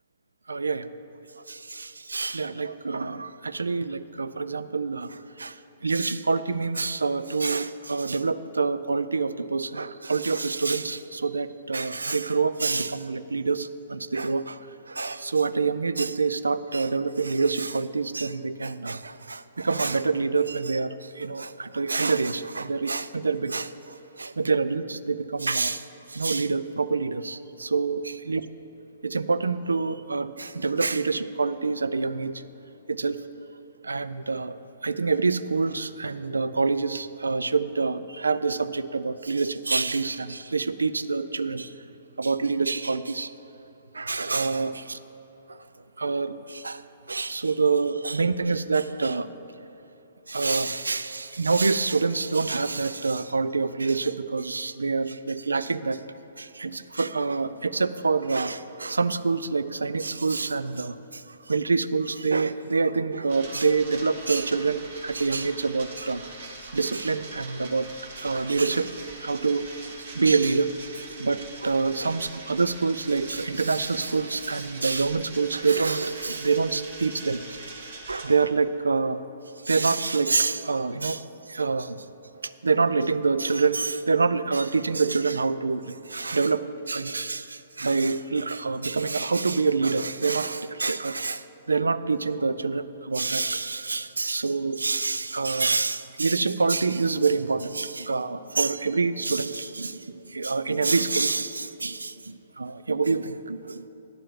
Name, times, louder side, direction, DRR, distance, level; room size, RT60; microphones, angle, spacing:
voice 1, 0.5-0.9 1.5-5.6 5.8-14.6 14.9-28.4 29.0-32.4 32.9-33.2 33.8-41.7 42.2-43.3 43.9-45.0 45.5-45.6 46.0-46.8 47.1-49.3 50.3-56.0 56.4-66.2 66.6-67.9 68.2-69.7 70.1-77.6 78.1-79.2 79.6-82.0 82.6-103.9, right 4 dB, 75° right, 14 dB, 0.3 m, -26 dB
sound 1, 63.3-78.3, right 3 dB, 55° right, 1.4 m, -42 dB
10.5 x 4.6 x 7.6 m, 2.9 s
figure-of-eight pair, 120°, 0 cm